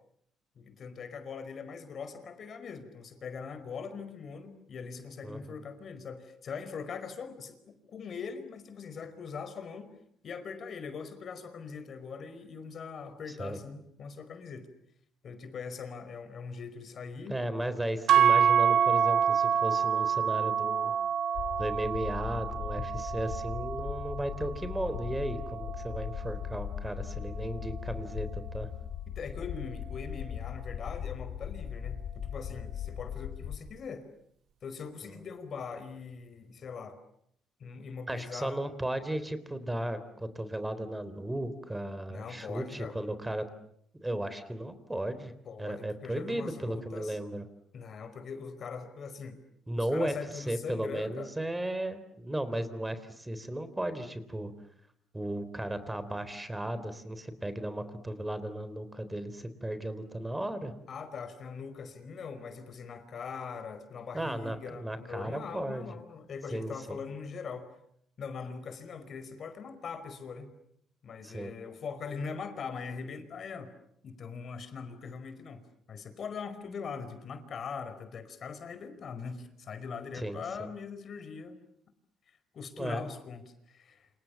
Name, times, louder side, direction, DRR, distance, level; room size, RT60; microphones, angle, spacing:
voice 1, 0.6-9.9 10.2-14.7 15.2-17.3 29.1-34.1 34.6-37.0 37.6-38.6 42.1-43.0 45.4-47.2 47.7-49.4 49.8-51.3 60.9-67.7 68.2-70.5 71.0-73.7 74.0-75.6 75.9-81.6 82.5-84.2, left 5 dB, 50° left, 10 dB, 5.0 m, -41 dB
voice 2, 5.2-5.6 13.4-13.6 17.3-20.9 21.6-28.7 35.0-35.2 38.1-43.5 43.9-45.3 45.6-47.5 49.7-54.5 55.1-60.7 64.1-66.0 66.5-67.0 71.2-71.5 80.1-80.7 82.8-83.1, right 1 dB, 10° right, 13 dB, 3.8 m, -35 dB
sound 1, 18.1-26.3, right 8 dB, 75° right, 2.1 m, -28 dB
sound 2, 21.3-33.6, left 9 dB, 70° left, 3.8 m, -39 dB
29.5 x 28.0 x 7.2 m, 0.72 s
cardioid pair, 110°, 0 cm